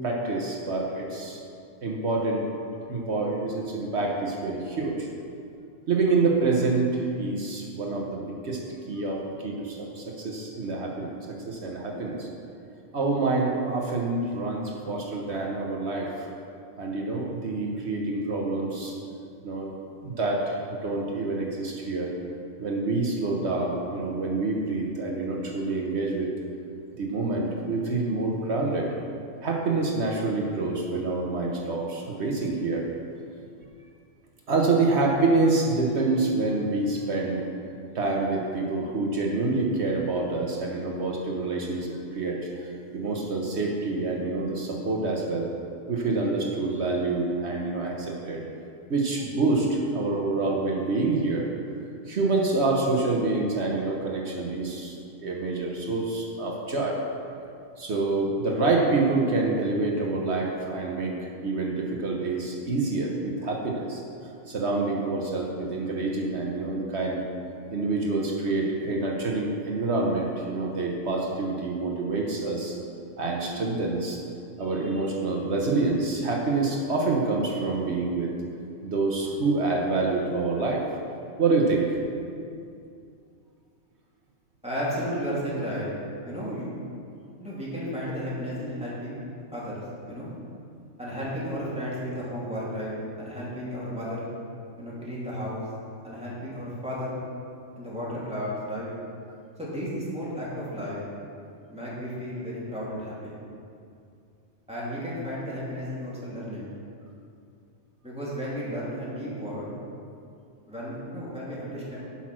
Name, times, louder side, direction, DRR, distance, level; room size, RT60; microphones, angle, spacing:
voice 1, 0.0-1.4 1.8-2.4 2.9-5.1 5.9-8.6 8.9-12.3 12.9-16.3 16.8-18.9 19.4-19.7 20.0-22.1 22.6-26.3 26.9-28.9 29.4-32.8 34.5-37.4 37.9-45.5 45.9-48.4 48.9-51.5 52.1-57.0 57.8-64.0 64.5-67.2 67.7-72.7 73.2-74.2 74.6-78.3 78.8-80.8 81.4-82.0, right 3 dB, 60° right, -1 dB, 1.3 m, -27 dB
voice 2, 84.6-85.9 86.3-86.7 87.4-89.2 89.5-90.3 91.0-94.3 94.8-95.7 96.0-97.2 97.7-98.9 99.6-101.0 101.7-103.3 104.7-106.7 108.0-109.7 110.7-112.0, equal, 5° right, -8 dB, 2.6 m, -33 dB
10.0 x 5.9 x 6.1 m, 2.5 s
omnidirectional pair, 1.3 m